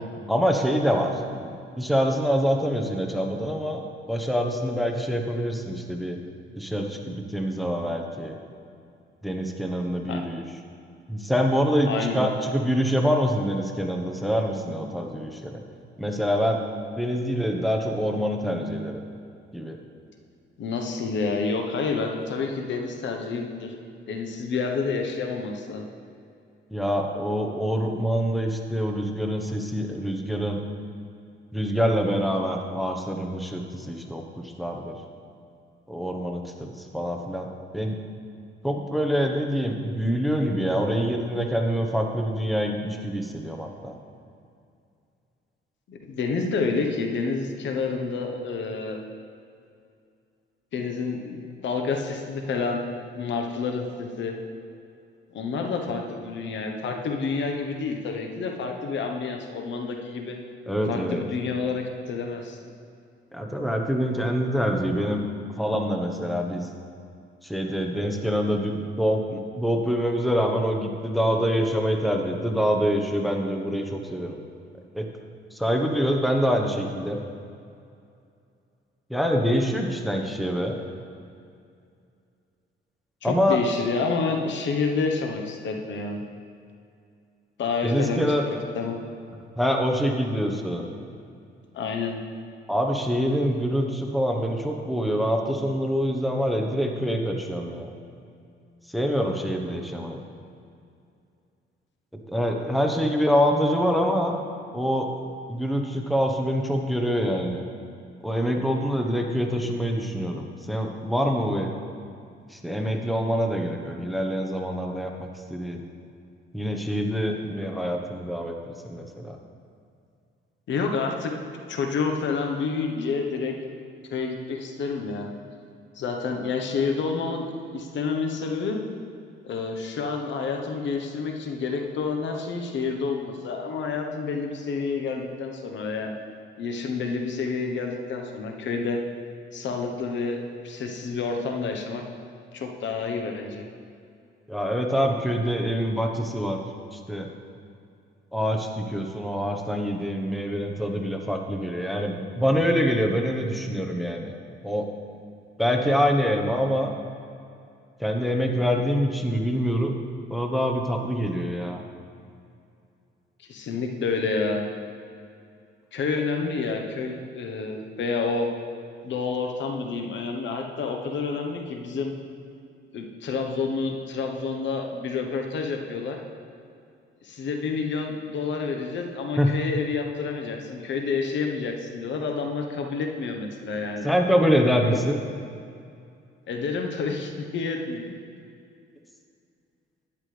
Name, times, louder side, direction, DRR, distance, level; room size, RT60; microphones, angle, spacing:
voice 1, 0.3-3.8 4.1-6.2 6.6-8.4 9.2-10.4 11.1-15.6 16.0-16.6 17.0-19.0 19.5-19.8 26.7-30.6 31.5-35.0 35.9-37.5 37.7-38.0 38.6-44.0 60.7-61.2 63.3-65.2 65.6-66.7 67.4-74.4 74.9-75.1 75.5-77.2 79.1-80.8 83.2-83.6 87.8-88.5 89.6-90.8 92.7-97.9 98.9-100.2 102.3-104.4 104.7-105.1 105.5-107.6 108.2-111.7 112.5-115.8 116.5-118.5 118.8-119.4 144.5-146.6 146.9-147.3 148.3-154.3 154.6-154.9 155.6-156.9 158.0-159.9 160.3-161.8 179.4-179.5 184.0-185.2, equal, ahead, 2 dB, 1.1 m, -25 dB
voice 2, 11.8-12.2 20.6-23.7 24.1-25.8 45.9-49.0 50.7-52.8 53.1-54.4 55.3-60.4 60.9-62.6 83.2-86.2 87.6-89.0 91.7-92.2 120.7-121.3 121.7-123.5 124.1-125.3 125.9-128.8 129.4-136.1 136.6-139.0 139.5-142.0 142.5-143.6 163.4-164.7 165.9-168.5 169.0-172.1 172.9-176.2 177.2-184.1 184.7-185.0 186.5-188.1, left 4 dB, 65° left, 3 dB, 1.1 m, -29 dB
12.0 x 9.8 x 3.4 m, 2.4 s
cardioid pair, 90°, 20 cm